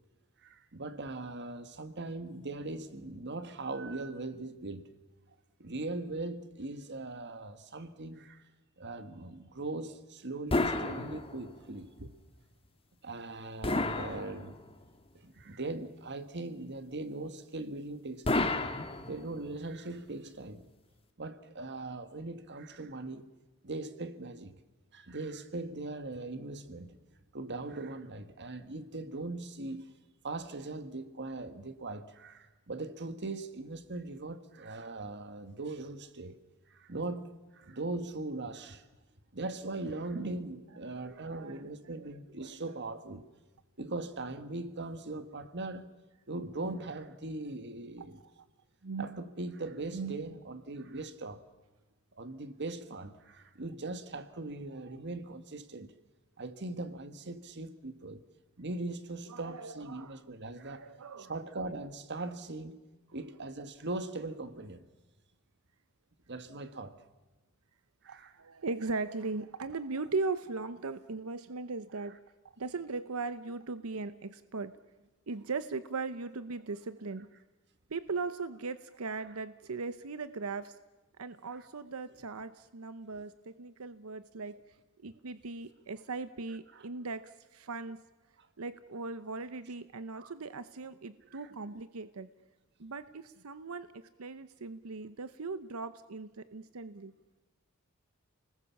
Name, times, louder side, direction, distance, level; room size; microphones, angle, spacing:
voice 1, 0.4-4.9 5.6-8.4 8.8-12.1 13.0-14.6 15.2-18.5 19.1-20.7 21.2-23.3 23.6-24.5 24.9-27.0 27.3-29.9 30.2-36.3 36.7-38.8 39.3-43.2 43.8-45.9 46.3-48.2 48.8-51.4 52.2-55.9 56.4-58.2 58.6-60.9 61.2-62.8 63.1-64.8 66.3-67.0 68.0-68.4 86.7-86.8 90.1-90.3 91.3-91.4 91.7-91.8, right 2 dB, 55° right, 1.6 m, -40 dB
sound 1, 10.5-11.7 13.6-14.9 18.3-19.5, left 2 dB, 25° left, 1.7 m, -31 dB
voice 2, 40.9-41.6 42.0-42.1 42.4-42.6 48.0-48.5 59.3-60.2 60.8-61.3 68.1-72.2 72.6-74.7 75.3-77.3 77.9-80.8 81.2-84.6 85.0-88.0 88.6-92.3 92.8-97.1, right 3 dB, 90° right, 0.8 m, -39 dB
30.0 x 20.0 x 7.2 m
head